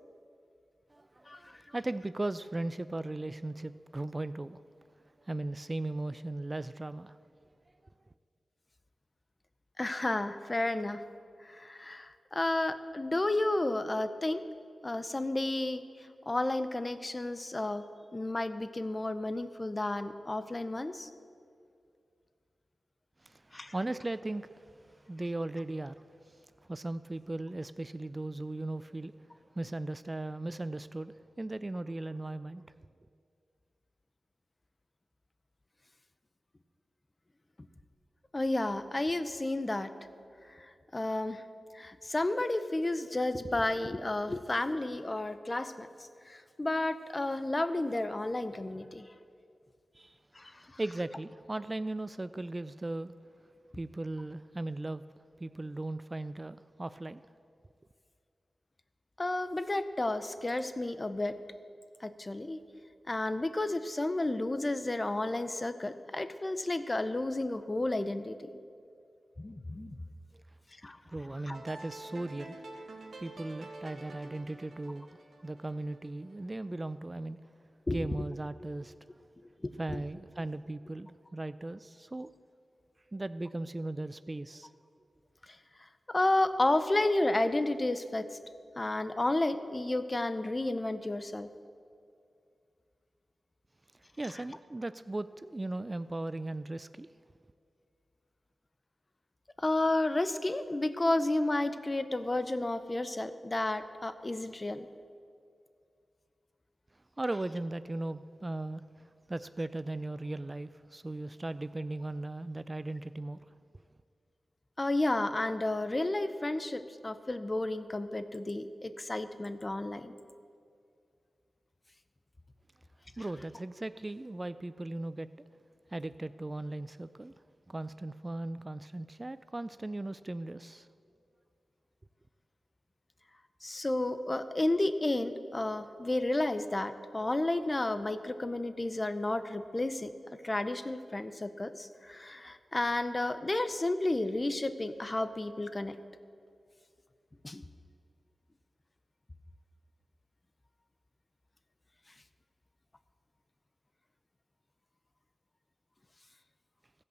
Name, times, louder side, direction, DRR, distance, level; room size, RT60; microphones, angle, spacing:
voice 1, 0.9-4.6 5.2-7.2 23.2-23.4 23.7-26.0 26.7-29.1 29.6-32.7 49.9-50.2 50.8-53.1 53.7-55.0 55.4-57.2 71.0-72.6 73.2-75.1 75.4-77.4 77.9-78.9 79.8-82.3 83.1-84.7 94.2-97.1 107.2-108.8 109.3-113.4 123.2-125.3 125.9-127.3 127.7-130.9, right 2 dB, 30° right, 14 dB, 0.3 m, -37 dB
voice 2, 9.8-11.0 11.4-14.4 14.8-15.8 16.3-17.8 18.1-21.1 23.5-23.7 38.3-39.9 40.5-41.4 41.7-49.0 50.3-50.8 59.2-61.4 62.0-62.6 63.1-68.3 69.4-70.0 70.8-71.0 71.5-71.6 77.9-78.1 79.6-80.0 85.5-85.6 86.1-88.3 88.8-91.5 99.6-104.9 114.8-120.1 133.6-140.1 140.4-146.0 147.4-147.6, left 2 dB, 30° left, 11 dB, 0.6 m, -32 dB
sound 1, 71.5-76.6, right 2 dB, 75° right, 1.4 m, -48 dB
14.0 x 5.4 x 7.7 m, 2.3 s
cardioid pair, 45°, 0 cm